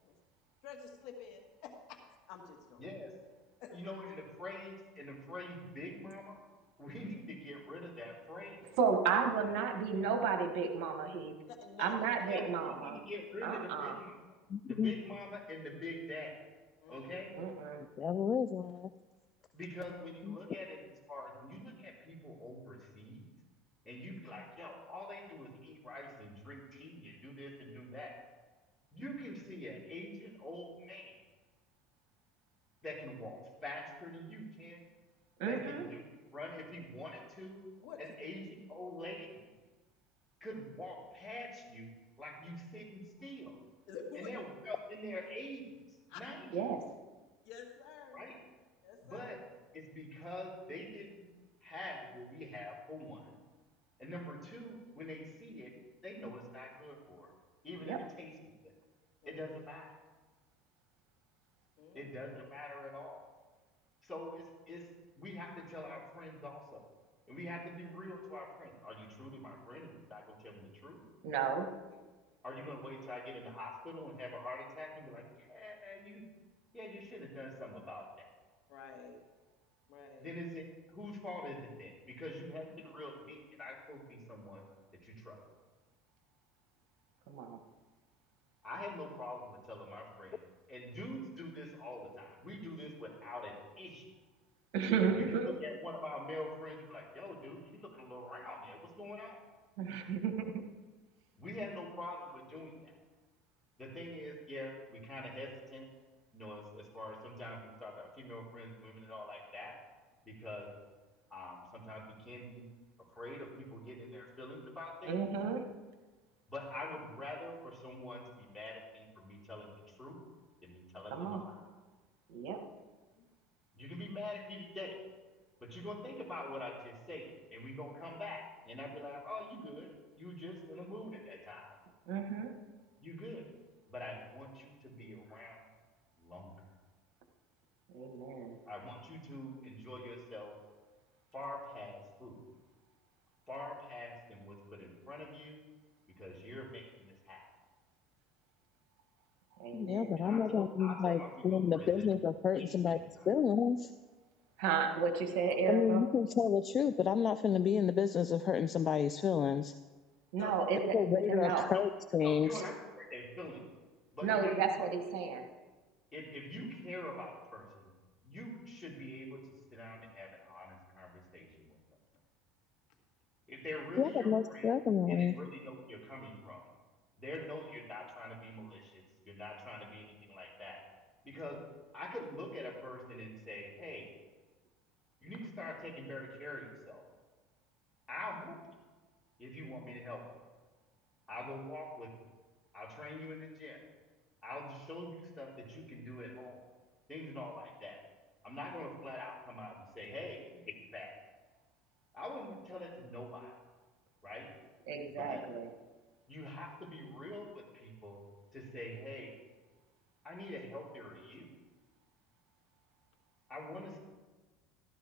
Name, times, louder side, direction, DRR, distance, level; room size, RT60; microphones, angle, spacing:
voice 1, 0.6-2.0 2.3-2.8 3.6-3.7 11.5-12.0 16.8-17.1 35.4-35.6 37.8-38.0 43.9-44.3 46.1-46.2 47.4-48.2 48.8-49.2 59.2-59.4 61.8-62.1 71.9-72.0 78.7-79.2 79.9-80.3 123.2-123.3 160.3-160.5 161.5-161.6 162.2-162.4, left 6 dB, 65° left, 3 dB, 1.8 m, -49 dB
voice 2, 2.8-3.1 3.7-6.4 6.8-8.6 12.3-14.2 14.7-16.4 16.9-17.4 19.5-23.3 23.8-28.1 28.9-31.2 32.8-34.8 35.4-36.0 36.3-37.6 38.0-39.5 40.4-43.6 44.1-46.6 48.1-48.4 49.0-49.4 49.7-51.3 51.6-53.4 54.0-55.7 56.0-57.3 57.6-58.3 58.6-58.7 59.3-59.9 61.9-63.2 64.0-64.9 65.2-66.8 67.3-71.0 72.4-76.2 76.7-78.3 80.2-80.6 80.9-84.7 85.0-85.4 88.6-94.1 95.0-99.4 101.3-102.9 103.8-105.9 106.3-109.8 110.2-110.7 111.3-112.7 113.0-115.2 116.5-120.2 120.6-121.6 123.7-125.0 125.6-129.9 130.2-131.8 133.0-133.5 133.9-135.7 136.2-136.5 138.6-140.5 141.3-142.4 143.5-145.6 146.2-147.4 150.2-152.1 152.6-153.3 161.7-161.8 162.2-163.6 164.1-164.9 166.1-167.9 168.2-171.8 173.5-174.7 175.1-176.7 177.2-180.8 181.2-181.6 181.9-184.1 185.2-187.0 188.1-188.6 189.4-190.2 191.3-192.1 192.7-193.8 194.4-196.6 197.1-198.0 198.4-201.1 202.1-203.5 204.2-204.5 205.1-205.4 206.3-208.2 208.5-209.4 210.2-211.5 213.5-214.0, left 1 dB, 15° left, -5 dB, 4.4 m, -46 dB
voice 3, 8.8-11.3 11.8-13.0 13.4-14.0 17.3-17.8 35.4-35.8 46.5-46.8 57.8-58.0 71.2-71.7 87.3-87.6 94.7-95.5 99.8-100.5 115.0-115.6 121.1-121.4 122.3-122.6 132.1-132.5 137.9-138.6 149.6-150.2 154.6-156.0 160.3-160.9 161.3-161.6 162.5-162.6 164.2-165.4 204.9-205.7, right 6 dB, 75° right, 6 dB, 1.4 m, -33 dB
voice 4, 14.5-14.9 18.0-18.9 20.3-20.4 149.7-153.0 153.3-153.9 155.7-159.7 160.9-162.6 174.0-175.3, left 7 dB, 35° left, 12 dB, 0.4 m, -31 dB
14.0 x 12.5 x 3.5 m, 1.2 s
supercardioid pair, 110°, 0 cm